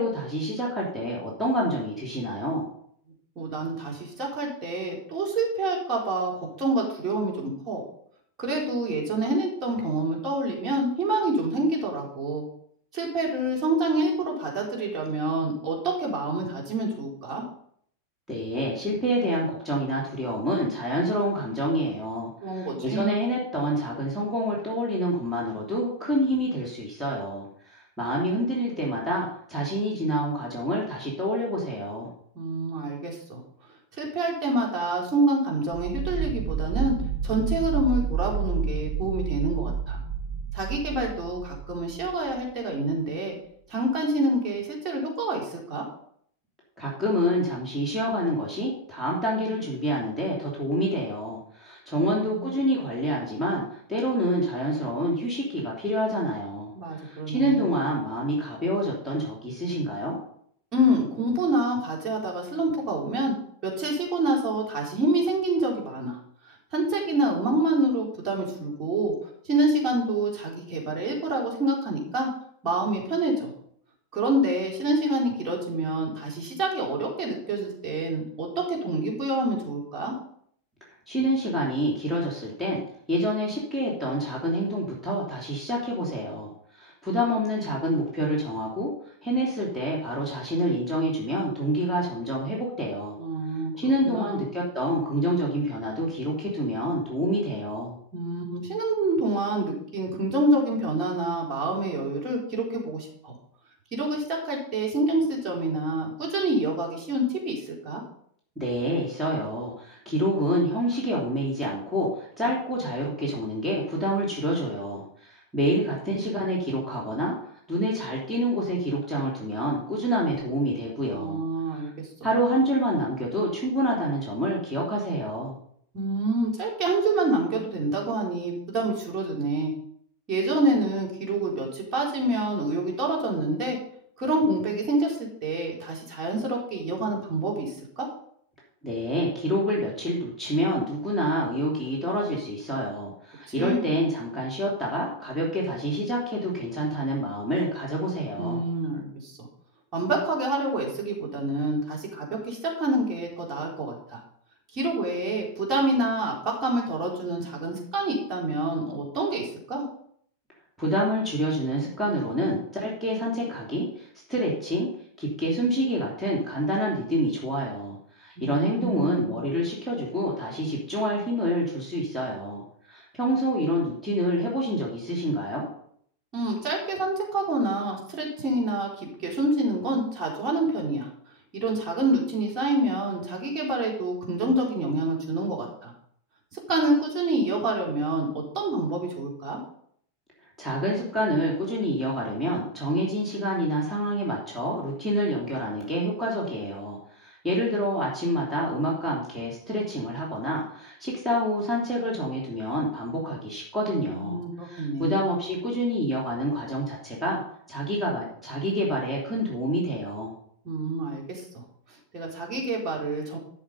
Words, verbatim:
또 다시 시작할 때 어떤 감정이 드시나요? 어 나는 다시 시작할 때 또 실패할까 봐 걱정과 두려움이 좀 커. 그래도 예전에 해냈던 경험을 떠올리면 희망이 좀 생기더라고. 실패를 성장의 일부로 받아들이려면 어떻게 마음을 다지면 좋을까? 네, 실패에 대한 걱정이나 두려움은 자연스러운 감정이에요. 그런 거지. 예전에 해냈던 작은 성공을 떠올리는 것만으로도 큰 힘이 될 수 있어요. 마음이 흔들릴 때마다 자신이 지나온 과정을 다시 떠올려 보세요. 음, 알겠어. 실패할 때마다 순간 감정에 휘둘리기보다는 전체 흐름을 돌아보는 게 도움이 되는 것 같아. 자기 개발도 가끔은 쉬어가야 할 때가 있는데 잠깐 쉬는 게 실제로 효과가 있을까? 가끔은 잠시 쉬어가는 것이 다음 단계를 준비하는데 더 도움이 돼요. 정원도 꾸준히 관리하지만 때로는 자연스러운 휴식기가 필요하잖아요. 맞아, 쉬는 그러네. 동안 마음이 가벼워졌던 적이 있으신가요? 음, 공부나 과제하다가 슬럼프가 오면 며칠 쉬고 나서 다시 힘이 생긴 적이 많아. 산책이나 음악만으로 부담이 줄고 쉬는 시간도 자기 개발의 일부라고 생각하니까 마음이 편해져. 그런데 쉬는 시간이 길어지면 다시 시작이 어렵게 느껴질 땐 어떻게 동기부여하면 좋을까? 쉬는 시간이 길어졌을 땐 예전에 쉽게 했던 작은 행동부터 다시 시작해 보세요. 부담 없는 작은 목표를 정하고 해냈을 때 바로 자신을 인정해주면 동기가 점점 회복돼요. 어, 쉬는 동안 그렇구나. 느꼈던 긍정적인 변화도 기록해 두면 도움이 돼요. 음, 쉬는 동안 느낀 긍정적인 변화나 마음의 여유를 기록해 보고 싶어. 기록을 시작할 때 신경 쓸 점이나 꾸준히 이어가기 쉬운 팁이 있을까? 네, 있어요. 기록은 형식에 얽매이지 않고 짧고 자유롭게 적는 게 부담을 줄여줘요. 매일 같은 시간에 기록하거나 눈에 잘 띄는 곳에 기록장을 두면 꾸준함에 도움이 되고요. 아, 알겠어. 하루 한 줄만 남겨도 충분하다는 점을 기억하세요. 음, 짧게 한 줄만 남겨도 된다고 하니 부담이 줄어드네. 예전에는 기록을 며칠 빠지면 의욕이 떨어졌는데 그런 공백이 생겼을 때 다시 자연스럽게 이어가는 방법이 있을까? 네, 기록을 며칠 놓치면 누구나 의욕이 떨어질 수 있어요. 이럴 그치? 땐 잠깐 쉬었다가 가볍게 다시 시작해도 괜찮다는 마음을 가져보세요. 음, 알겠어. 완벽하게 하려고 애쓰기보다는 다시 가볍게 시작하는 게 더 나을 것 같아. 기록 외에 부담이나 압박감을 덜어주는 작은 습관이 있다면 어떤 게 있을까? 부담을 줄여주는 습관으로는 짧게 산책하기, 스트레칭, 깊게 숨쉬기 같은 간단한 리듬이 좋아요. 이런 행동은 음, 머리를 식혀주고 다시 집중할 힘을 줄 수 있어요. 평소 이런 루틴을 해보신 적 있으신가요? 음, 짧게 산책하거나 스트레칭이나 깊게 숨 쉬는 건 자주 하는 편이야. 이런 작은 루틴이 쌓이면 자기 개발에도 긍정적인 영향을 주는 것 같다. 습관을 꾸준히 이어가려면 어떤 방법이 좋을까? 작은 습관을 꾸준히 이어가려면 정해진 시간이나 상황에 맞춰 루틴을 연결하는 게 효과적이에요. 예를 들어 아침마다 음악과 함께 스트레칭을 하거나 식사 후 산책을 정해두면 반복하기 쉽거든요. 음, 부담 그렇겠네. 없이 꾸준히 이어가는 과정 자체가 자기가, 자기 개발에 큰 도움이 돼요. 음, 알겠어. 내가 자기 개발을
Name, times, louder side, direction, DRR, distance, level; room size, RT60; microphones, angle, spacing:
voice 1, 0.0-2.7 18.3-32.1 46.8-56.7 57.0-60.2 81.1-82.8 83.1-86.5 86.8-88.9 89.2-93.2 93.7-98.0 108.6-117.4 117.7-121.4 122.2-125.5 138.8-148.6 160.8-164.9 165.2-175.7 190.6-207.4 207.7-210.3, equal, 5° right, -6 dB, 3.2 m, -27 dB
voice 2, 3.4-7.8 8.4-12.4 12.9-17.4 22.4-23.1 32.3-33.4 33.9-36.9 37.2-40.0 40.5-43.3 43.7-45.8 52.0-52.5 56.7-57.6 60.7-63.3 63.6-66.2 66.5-69.1 69.4-72.3 72.6-73.5 74.1-80.1 93.2-93.7 94.1-94.4 98.1-103.4 103.9-108.0 121.1-122.1 125.9-129.7 130.3-133.8 134.2-138.1 143.5-143.8 148.4-149.5 149.9-154.2 154.7-159.8 168.4-169.3 176.3-181.1 181.5-185.9 186.5-189.6 204.0-205.1 210.6-211.6 212.1-213.4, right 2 dB, 30° right, -2 dB, 4.2 m, -27 dB
sound 1, 35.7-42.4, right 6 dB, 65° right, 1.9 m, -30 dB
12.5 x 6.5 x 5.5 m, 0.65 s
figure-of-eight pair, 90°, 0 cm